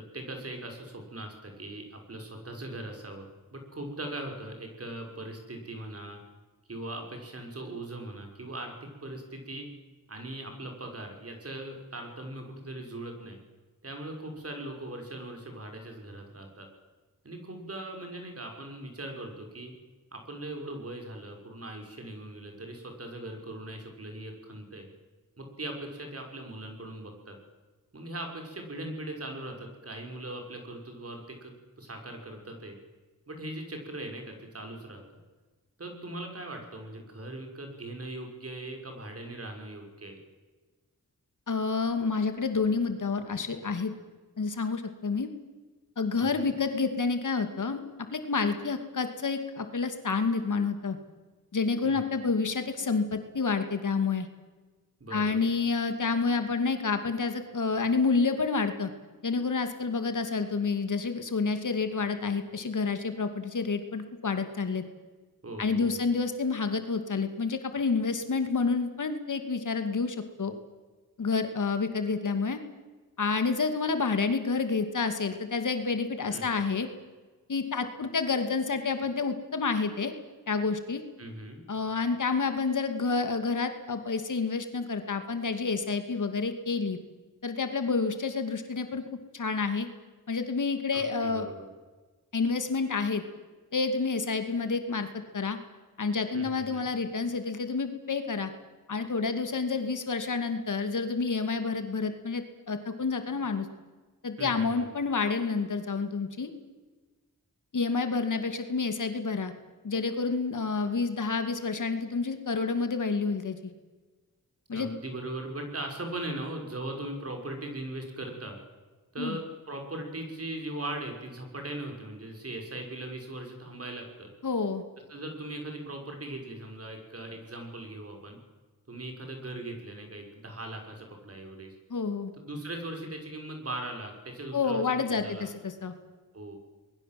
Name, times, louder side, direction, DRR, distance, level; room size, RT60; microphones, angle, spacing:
voice 1, 0.0-6.2 6.7-9.7 10.1-13.4 13.8-16.7 17.2-19.7 20.1-24.9 25.4-27.4 27.9-32.8 33.3-35.2 35.8-40.2 46.2-46.5 51.8-52.0 55.0-55.4 65.4-66.0 76.3-76.7 81.2-81.6 90.9-91.7 96.3-96.9 104.4-104.9 114.7-118.6 119.1-124.3 125.1-128.4 128.9-131.7 132.4-135.5 136.3-136.6, right 1 dB, 45° right, 3 dB, 6.2 m, -40 dB
voice 2, 41.5-43.9 44.4-45.3 46.0-47.8 48.1-51.0 51.5-54.3 55.1-58.9 59.2-64.8 65.6-70.5 71.2-72.6 73.2-76.9 77.5-80.1 80.5-81.0 81.7-87.0 87.4-89.0 89.3-89.9 90.3-91.5 92.3-93.2 93.7-95.6 96.0-98.5 98.9-103.7 104.2-106.5 107.7-109.5 109.8-113.7 114.7-115.0 119.2-119.4 124.4-124.8 131.9-132.3 134.5-135.9, left 4 dB, 60° left, 8 dB, 2.5 m, -29 dB
28.0 x 21.5 x 7.8 m, 1.3 s
wide cardioid pair, 105°, 34 cm